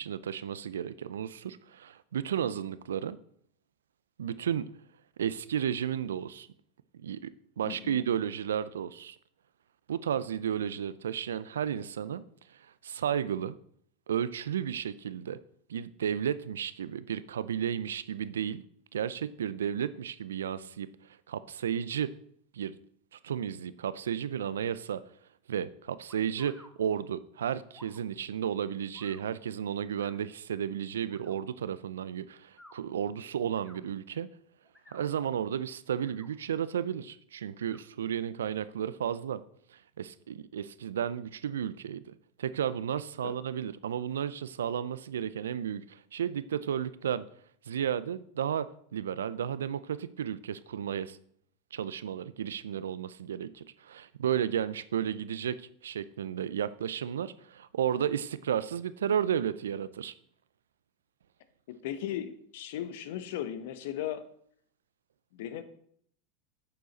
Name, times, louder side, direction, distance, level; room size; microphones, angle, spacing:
voice 1, 0.0-3.2 4.2-4.7 5.2-6.5 7.0-7.3 7.6-9.2 9.9-12.2 12.8-13.6 14.1-15.4 15.7-18.6 18.9-20.9 21.3-22.1 22.5-22.8 23.2-25.0 25.5-34.3 34.9-39.4 40.0-42.1 42.4-47.3 47.7-48.7 48.9-51.2 51.7-60.1, right 9 dB, 85° right, 0.4 m, -33 dB
voice 2, 7.6-8.0 43.2-43.4 61.8-64.2 65.3-65.6, left 11 dB, 70° left, 0.9 m, -36 dB
sound 1, 26.1-26.7 27.7-28.0 28.9-29.2 30.0-30.2 31.1-31.4 32.5-32.8 33.5-33.8 34.6-35.1 35.9-36.3 37.6-37.8, left 2 dB, 10° left, 1.3 m, -55 dB
9.1 x 6.9 x 4.1 m
hypercardioid pair, 100°, 0 cm